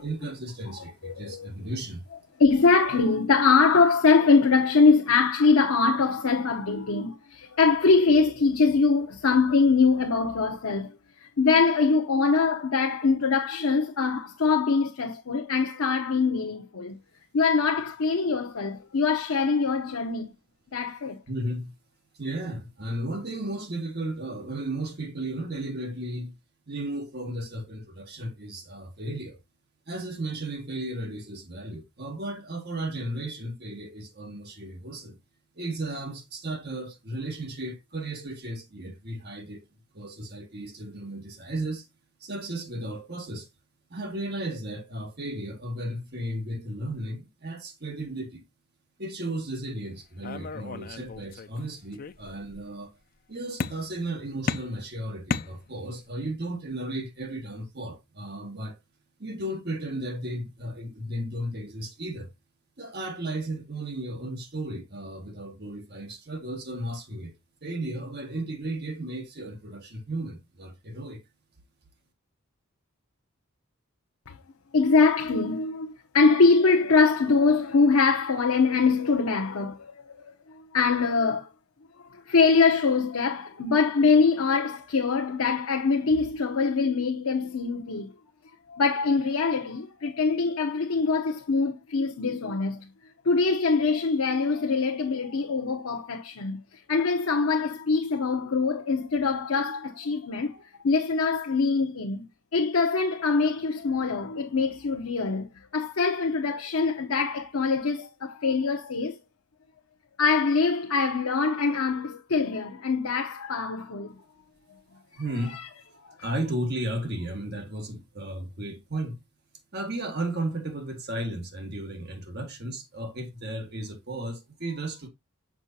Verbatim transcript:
Inconsistency, it is evolution. Exactly. The art of self introduction is actually the art of self updating. Every phase teaches you something new about yourself. When you honor that introductions uh, stop being stressful and start being meaningful. You are not explaining yourself, you are sharing your journey. That's it. Mhm. Yeah, and one thing most difficult, uh, I mean, most people, you know, deliberately remove from the self-introduction is uh, failure. As is mentioning, failure reduces value. Uh, but uh, for our generation, failure is almost universal. Exams, startups, relationship, career switches, yet we hide it because society still romanticizes success without process. I have realized that uh, failure, uh, when framed with learning, adds credibility. It shows resilience when you Hammer on acknowledge anvil setbacks take honestly three. and uh, use a signal emotional maturity. Of course, uh, you don't narrate every downfall, uh, but you don't pretend that they, uh, they don't exist either. The art lies in owning your own story uh, without glorifying struggles or masking it. Failure, when integrated, makes your introduction human, not heroic. Exactly. And people trust those who have fallen and stood back up. And uh, failure shows depth, but many are scared that admitting struggle will make them seem weak. But in reality, pretending everything was smooth feels dishonest. Today's generation values relatability over perfection. And when someone speaks about growth instead of just achievement, listeners lean in. It doesn't uh, make you smaller, it makes you real. A self introduction that acknowledges a failure says, I've lived, I've learned, and I'm still here. And that's powerful. Hmm. I totally agree. I mean, that was a uh, great point. Uh, we are uncomfortable with silence, and during introductions, uh, if there is a pause, we rush to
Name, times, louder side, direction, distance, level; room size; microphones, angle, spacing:
voice 1, 0.0-2.0 21.3-21.7 22.1-26.4 26.7-29.4 29.9-35.2 35.5-39.6 39.9-41.9 42.2-43.5 43.9-48.4 49.0-53.0 53.3-58.8 59.2-62.3 62.8-67.3 67.6-71.2 115.1-119.2 119.7-125.1, right 1 dB, 45° right, 1.5 m, -34 dB
voice 2, 1.0-1.5 2.4-17.0 17.3-20.3 20.7-21.2 74.3-74.4 74.7-81.5 82.1-88.1 88.7-92.9 93.2-96.6 96.9-102.3 102.5-109.2 110.2-114.1 115.1-115.2 115.5-115.6, left 4 dB, 75° left, 0.7 m, -23 dB
sound 1, 50.2-51.6 51.9-52.7 53.6-54.1 54.5-56.1, left 4 dB, 40° left, 0.4 m, -34 dB
6.1 x 5.7 x 2.7 m
head